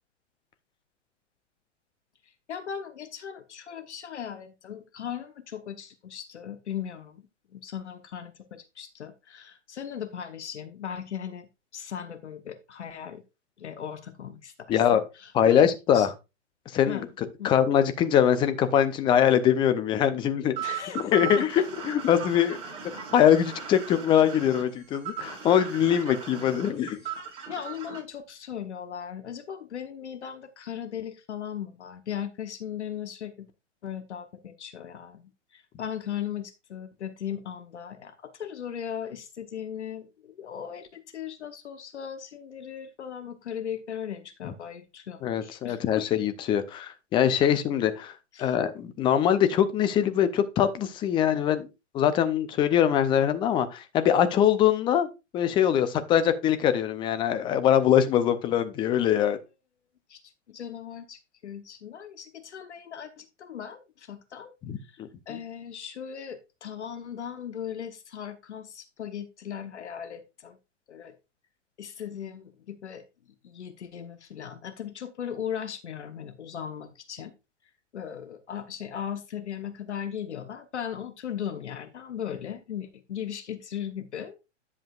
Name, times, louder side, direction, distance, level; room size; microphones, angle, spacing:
voice 1, 2.5-7.2 7.5-11.5 11.7-13.2 13.6-14.8 15.1-15.7 15.9-16.1 16.9-17.1 17.4-17.5 20.6-21.7 27.5-33.5 33.8-46.1 47.4-47.5 48.3-48.6 60.1-60.2 60.5-70.6 70.9-71.1 71.8-77.3 77.9-84.4, left 9 dB, 65° left, 1.1 m, -38 dB
voice 2, 14.7-15.0 15.3-16.1 16.7-20.5 20.9-22.6 22.9-27.0 44.4-44.5 45.2-51.7 51.9-55.1 55.3-59.4 64.7-65.4, left 9 dB, 15° left, 0.5 m, -23 dB
sound 1, 20.6-28.0, right 8 dB, 15° right, 3.6 m, -37 dB
10.5 x 7.3 x 2.4 m
figure-of-eight pair, 120°, 36 cm